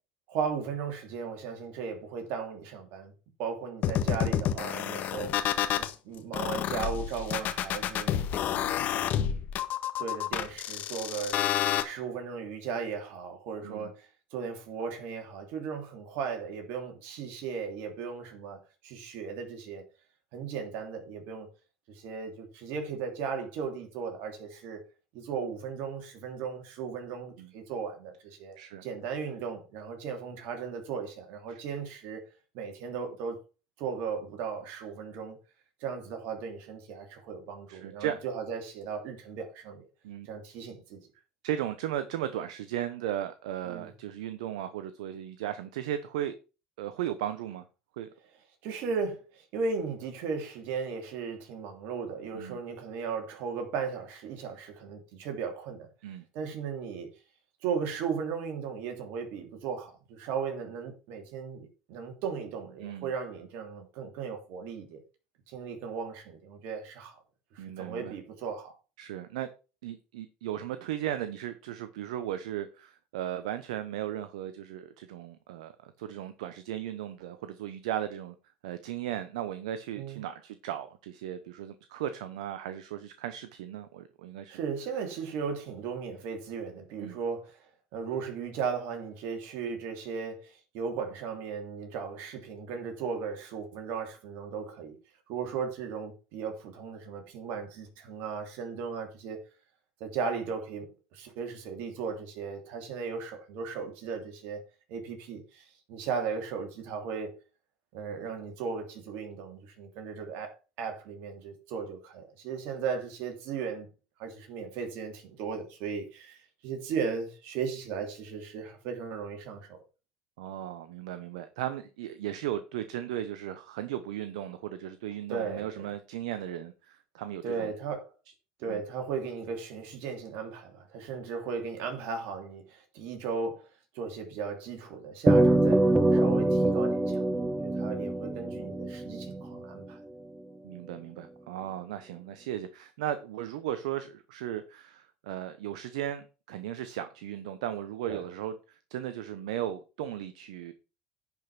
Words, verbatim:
花五分钟时间，我相信这也不会耽误你上班。包括你在家里的话，你忙完家务，照顾完孩子，对着电视做个十五分钟的瑜伽也好，或者说做点俯卧撑也好，就这种很快的，也不用器械，也不用什么去学的这些，很简单的，也不用这些，就直接可以在家里就地做的，而且是一做五分钟、十分钟、十五分钟就可以做完的这些简单运动，然后见缝插针的做一下，然后坚持每天都都做个五到十五分钟，这样子的话对你身体还是会有帮助的。然后最好再写到日程表上面，嗯、这样提醒自己。这种这么这么短时间的呃，嗯、就是运动啊，或者做一些瑜伽什么，这些会呃会有帮助吗？会。就是因为你的确时间也是挺忙碌的，有时候你可能要抽个半小时、一小时，可能的确比较困难。嗯，但是呢，你做个十五分钟运动也总会比不做好，就稍微能能每天能动一动，也会让你这样更更有活力一点，精力更旺盛一点，我觉得是好的，就是总会比不做好。是，那你你有什么推荐的？你是就是比如说我是。呃，完全没有任何就是这种呃做这种短时间运动的或者做瑜伽的这种呃经验，那我应该去、嗯、去哪儿去找这些，比如说课程啊，还是说是看视频呢？我我应该是是现在其实有挺多免费资源的，比如说、嗯、呃，如果是瑜伽的话，你直接去这些油管上面，你找个视频跟着做个十五分钟、二十分钟都可以。如果说这种比较普通的什么平板支撑啊、深蹲啊这些。在家里都可以随时随地做这些，它现在有手很多手机的这些 A P P， 你下载个手机，它会，嗯、呃，让你做个几组运动，就是你跟着这个 app app 里面就做就可以了。其实现在这些资源，而且是免费资源挺多的，所以这些资源学习起来其实是非常容易上手。哦，明白明白，他们也也是有对针对就是很久不运动的，或者就是对运动没有什么经验的人，他们有这种。对他。对，他会给你一个循序渐进的安排吧，他甚至会给你安排好你第一周做一些比较基础的，下周再稍微提高点强度，我觉得他也会根据你的实际情况安排。明白明白，哦，那行，那谢谢。那我如果说是是呃有时间肯定是想去运动，但我如果有的时候真的就是没有动力去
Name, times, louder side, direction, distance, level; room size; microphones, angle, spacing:
voice 1, 0.3-3.1 3.4-5.4 5.8-9.4 10.0-11.4 11.8-19.9 20.3-21.5 21.9-24.8 25.1-32.2 32.5-33.4 33.8-35.4 35.8-39.9 40.2-41.1 43.6-43.9 48.6-55.9 56.3-57.1 57.6-65.0 65.5-67.2 67.5-68.7 80.0-80.2 84.5-87.6 87.9-95.0 95.3-99.4 100.0-104.6 104.9-107.4 107.9-113.9 114.2-119.8 125.3-125.7 127.4-128.1 128.6-133.7 133.9-135.8 136.1-140.0 148.1-148.2, right 6 dB, 70° right, 3.1 m, -36 dB
sound 1, 3.8-5.9 6.3-11.8, left 10 dB, 55° left, 1.5 m, -29 dB
voice 2, 37.7-38.2 40.0-40.3 41.4-46.3 46.8-47.6 48.0-48.1 52.3-52.6 56.0-56.2 62.8-63.1 67.6-68.1 69.0-69.5 69.8-78.3 78.6-84.6 87.0-87.2 120.4-127.7 128.7-128.8 140.6-150.7, right 11 dB, 85° right, 0.9 m, -36 dB
sound 2, 135.3-139.9, right 2 dB, 15° right, 1.0 m, -25 dB
10.5 x 5.4 x 6.0 m
hypercardioid pair, 85°, 4 cm